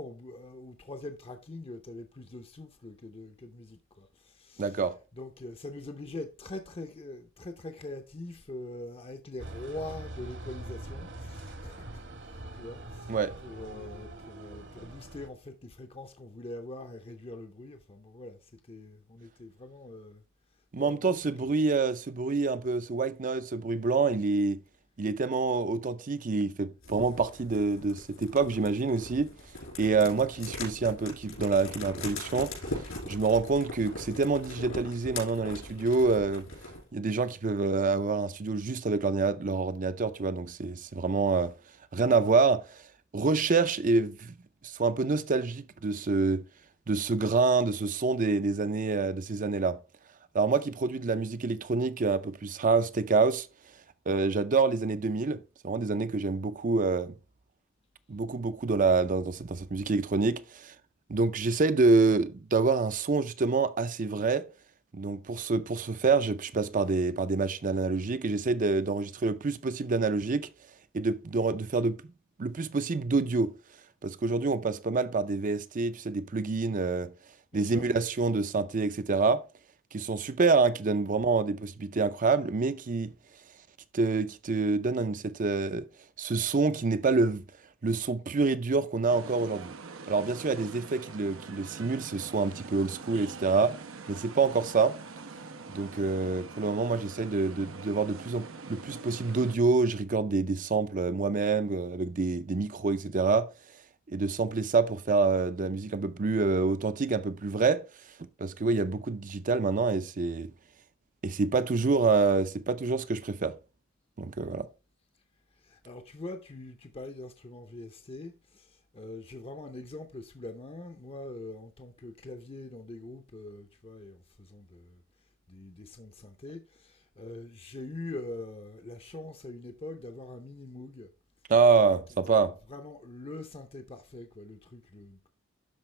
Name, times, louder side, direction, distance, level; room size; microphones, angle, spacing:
voice 1, 0.0-20.2 20.8-21.5 77.5-77.9 115.6-125.0 125.5-131.1 132.1-132.4 132.7-135.3, left 2 dB, 30° left, 0.6 m, -43 dB
voice 2, 4.6-5.0 13.1-13.3 20.7-24.6 25.0-29.3 29.8-32.5 33.0-36.4 36.9-41.5 41.9-42.8 43.1-44.3 44.6-46.4 46.9-49.8 50.3-53.5 54.1-57.1 58.1-60.7 61.1-64.5 64.9-70.5 70.9-72.0 72.4-73.5 74.0-77.1 77.5-79.5 79.9-83.1 83.9-85.9 86.2-87.4 87.8-89.7 90.1-93.8 94.1-95.0 95.7-103.5 104.1-107.8 108.4-110.5 111.2-113.6 114.2-114.7 131.5-132.6, right 4 dB, 40° right, 0.5 m, -27 dB
sound 1, 9.4-15.3, right 1 dB, 60° right, 1.4 m, -43 dB
sound 2, 26.8-36.9, left 2 dB, 85° left, 5.3 m, -41 dB
sound 3, 89.1-99.6, right 4 dB, 85° right, 0.8 m, -44 dB
12.0 x 4.5 x 3.2 m
head